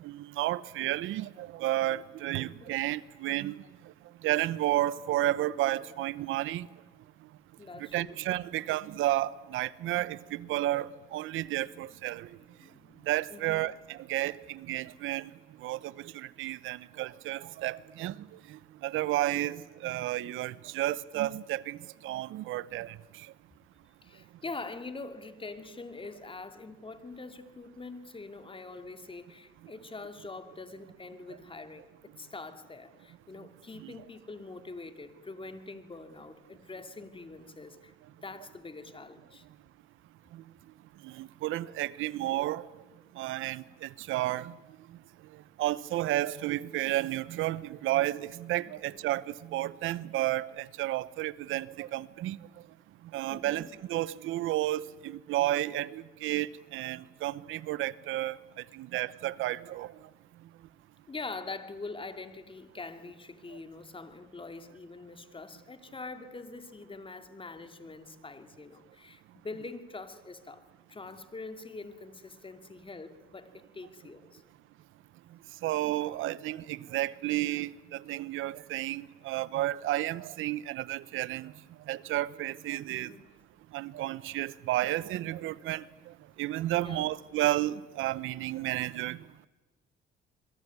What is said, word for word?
Mm, Not really, but uh, you can't win tenant wars forever by throwing money. That's true. Retention becomes a nightmare if people are only there for salary. That's Mm-hmm. where engage, engagement, growth opportunities, and culture step in. Otherwise, uh, you are just a stepping stone for a tenant. Yeah, and you know, retention is as important as recruitment. So, you know, I always say H R's job doesn't end with hiring, it starts there. You know, keeping people motivated, preventing burnout, addressing grievances. That's the bigger challenge. Couldn't agree more. Uh, and H R also has to be fair and neutral. Employees expect H R to support them, but H R also represents the company. Uh, Mm-hmm. balancing those two roles, employee advocate and company protector, I think that's the tightrope. Yeah, that dual identity can be tricky. You know, some employees even mistrust H R because they see them as management spies, you know. Building trust is tough. Transparency and consistency help, but it takes years. So I think exactly the thing you're saying, uh, but I am seeing another challenge H R faces is unconscious bias in recruitment. Even the Yeah. most well-meaning manager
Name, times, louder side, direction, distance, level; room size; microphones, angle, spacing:
voice 1, 0.0-3.6 4.2-6.7 7.8-12.3 13.1-15.3 15.6-18.2 18.5-21.8 22.0-23.0 33.8-33.9 40.3-40.4 41.0-42.7 43.2-44.5 45.6-52.4 53.1-58.4 58.7-59.9 75.6-81.5 81.9-83.1 83.7-85.8 86.4-89.2, right 15 dB, 90° right, 0.9 m, -32 dB
voice 2, 2.4-2.8 7.6-8.2 12.6-13.7 24.0-31.9 32.2-39.5 48.7-49.0 53.3-53.7 61.1-74.4 82.9-83.3 86.7-87.1, left 3 dB, 25° left, 2.7 m, -44 dB
27.5 x 22.5 x 9.5 m
cardioid pair, 90°, 20 cm